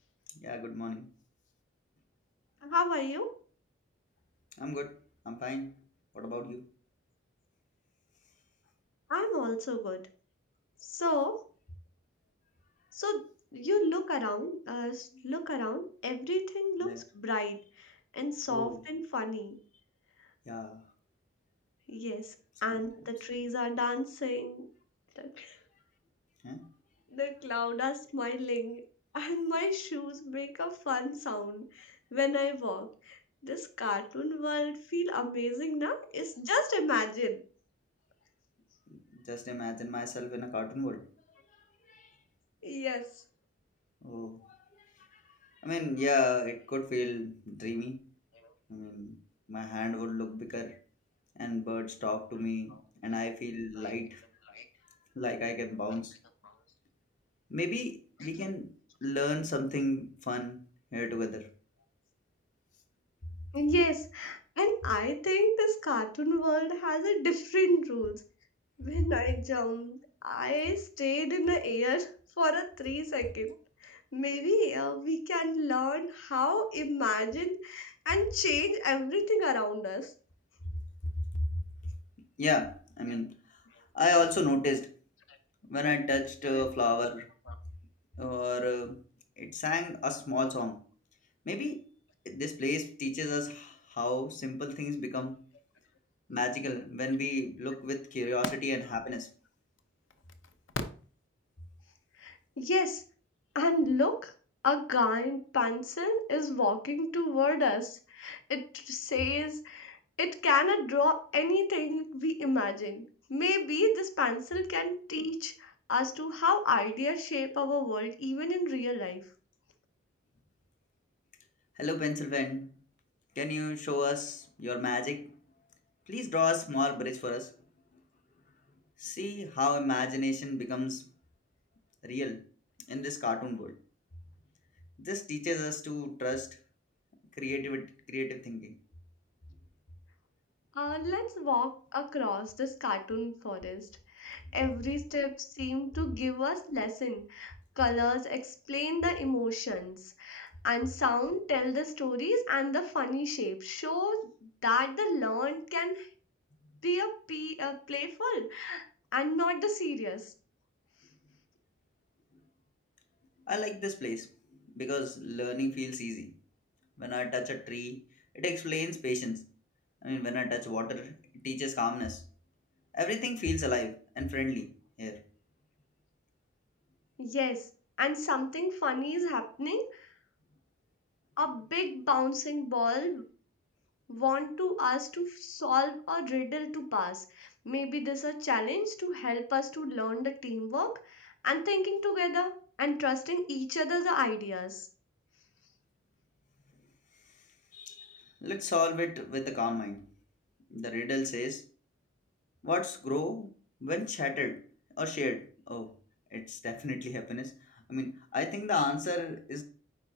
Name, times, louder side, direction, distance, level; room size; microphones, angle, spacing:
voice 1, 0.4-1.1 4.6-5.0 5.3-5.8 6.1-6.7 16.8-17.0 18.5-18.8 20.5-20.8 22.7-22.8 26.4-26.7 38.9-41.1 41.9-42.1 44.0-44.6 45.6-48.1 48.7-49.2 49.5-50.8 51.4-54.2 55.2-56.1 57.5-58.7 59.0-60.6 60.9-61.5 81.4-81.5 82.4-83.3 83.9-84.9 85.7-87.3 88.2-89.0 89.4-90.8 91.5-91.8 92.3-95.4 96.3-99.3 121.8-122.8 123.4-125.3 126.1-127.5 129.0-131.0 132.0-132.4 132.9-133.8 135.0-136.6 137.4-138.7 163.5-164.3 164.8-166.3 167.0-168.0 168.3-169.4 170.0-171.2 171.4-172.2 172.9-174.7 175.0-175.2 197.7-200.0 200.7-201.6 202.6-203.5 203.8-204.6 205.0-205.9 206.3-207.6 207.9-209.6, left 3 dB, 40° left, 0.6 m, -33 dB
voice 2, 2.6-3.3 9.1-10.0 10.9-11.3 12.9-13.2 13.5-17.9 18.1-19.6 21.9-22.2 22.6-24.7 25.2-25.6 27.1-28.8 29.1-37.4 42.6-43.1 53.0-53.2 53.8-53.9 54.5-54.6 63.5-68.2 68.8-70.0 70.2-72.1 72.4-73.5 73.8-80.1 83.1-83.2 86.5-86.6 102.2-103.0 103.5-104.3 104.6-113.0 113.3-119.2 140.7-143.8 144.2-156.1 156.8-158.8 159.1-160.2 177.2-177.6 178.0-180.1 181.4-183.2 184.1-192.5 192.8-194.9, left 2 dB, 75° left, 0.7 m, -31 dB
9.3 x 4.1 x 2.7 m
head